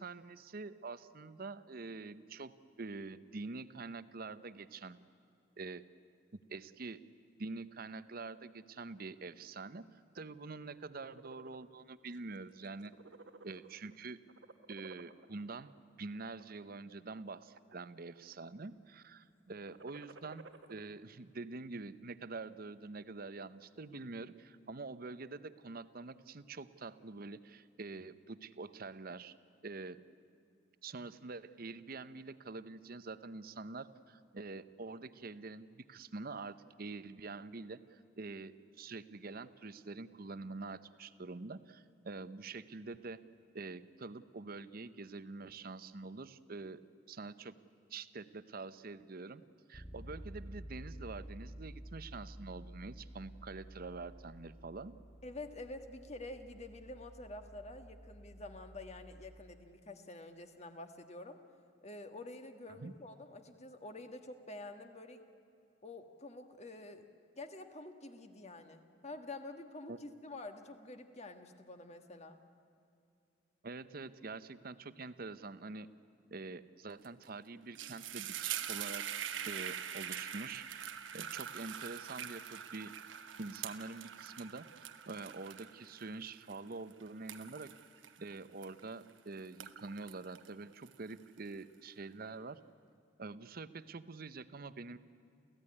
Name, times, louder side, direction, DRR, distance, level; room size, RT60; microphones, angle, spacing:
voice 1, 0.0-5.0 5.6-5.8 6.3-7.0 7.4-12.9 13.4-14.2 14.7-29.4 29.6-30.0 30.8-43.2 43.5-46.8 47.1-47.6 47.9-49.4 49.7-55.0 62.8-62.9 69.9-70.0 73.6-75.9 76.3-79.0 79.5-82.9 83.4-87.7 88.2-92.6 93.2-95.0, right 3 dB, 50° right, 14 dB, 0.8 m, -46 dB
sound 1, 10.7-11.7 12.1-12.4 12.7-13.9 14.3-15.4 16.0-16.5 17.1-17.9 18.2-18.7 19.5-20.8, right 3 dB, 70° right, 1.4 m, -55 dB
Bass guitar, 49.7-59.6, equal, ahead, 1.6 m, -51 dB
voice 2, 55.2-61.4 61.8-65.2 65.8-67.1 67.4-72.4, left 2 dB, 35° left, 7 dB, 1.6 m, -48 dB
sound 2, 77.0-77.3 77.6-89.1 89.5-91.4, right 9 dB, 85° right, 1.2 m, -44 dB
29.0 x 15.5 x 9.8 m, 2.5 s
head